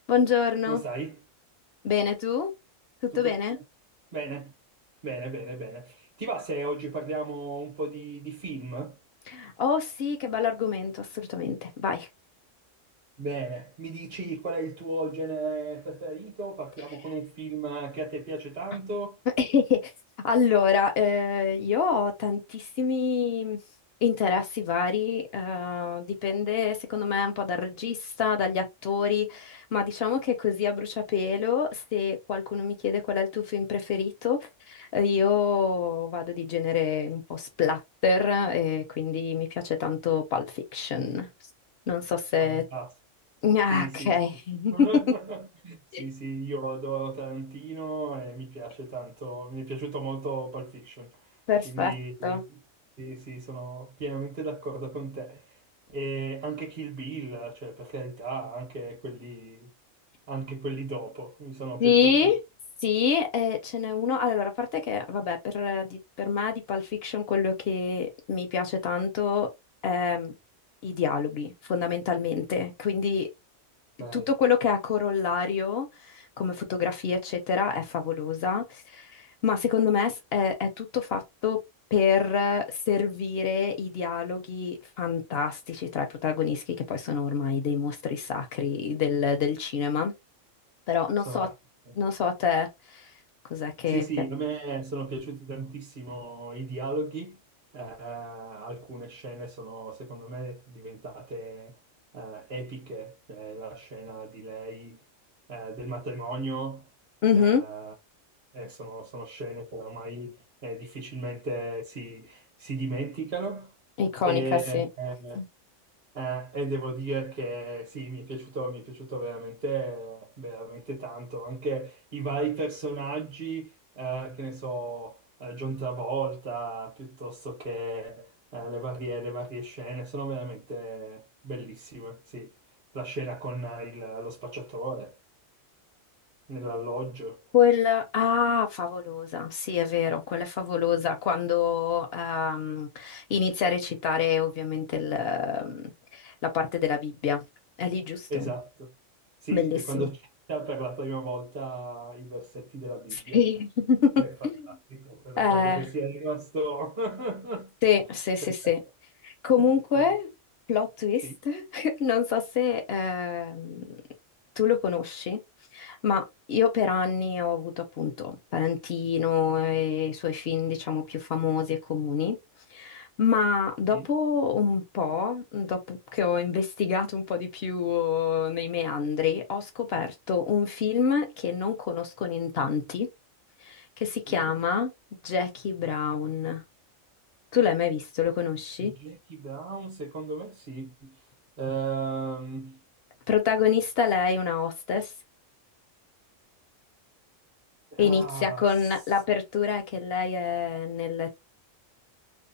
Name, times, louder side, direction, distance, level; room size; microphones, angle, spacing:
voice 1, 0.1-0.8 1.8-2.5 3.0-3.6 9.3-12.1 19.4-19.9 20.2-23.6 24.0-41.3 41.9-42.6 43.4-44.9 45.9-46.0 51.5-51.9 52.2-52.4 61.8-62.4 62.8-69.5 69.8-70.3 70.8-73.3 74.1-81.6 81.9-90.1 90.9-91.5 92.0-93.1 93.5-94.0 107.2-107.6 114.0-114.9 115.4-115.5 137.5-147.4 147.8-148.5 149.5-150.1 153.3-154.6 155.4-155.9 157.8-158.8 159.2-160.3 160.7-164.0 164.6-165.4 165.7-172.4 172.7-183.1 183.6-184.9 185.2-186.6 187.5-188.9 193.3-195.1 198.0-201.3, left 7 dB, 65° left, 0.7 m, -26 dB
voice 2, 0.7-1.2 3.1-3.6 4.1-4.5 5.0-9.0 13.2-19.2 42.4-42.9 43.7-44.2 44.7-51.3 51.6-52.6 53.0-55.6 55.9-59.7 60.3-62.3 74.0-74.3 91.3-91.5 91.9-92.0 93.9-97.4 97.7-101.8 102.1-105.0 105.5-106.9 107.4-107.9 108.5-110.4 110.6-113.7 114.2-115.4 116.1-132.5 132.9-135.2 136.5-137.4 148.3-148.9 149.4-150.2 150.5-153.4 154.2-154.3 154.9-157.7 158.4-158.5 159.6-160.1 161.2-161.3 173.9-174.1 184.3-184.6 188.8-191.2 191.6-192.8 197.9-198.6, right 3 dB, 45° right, 0.9 m, -35 dB
2.6 x 2.1 x 2.5 m
omnidirectional pair, 1.3 m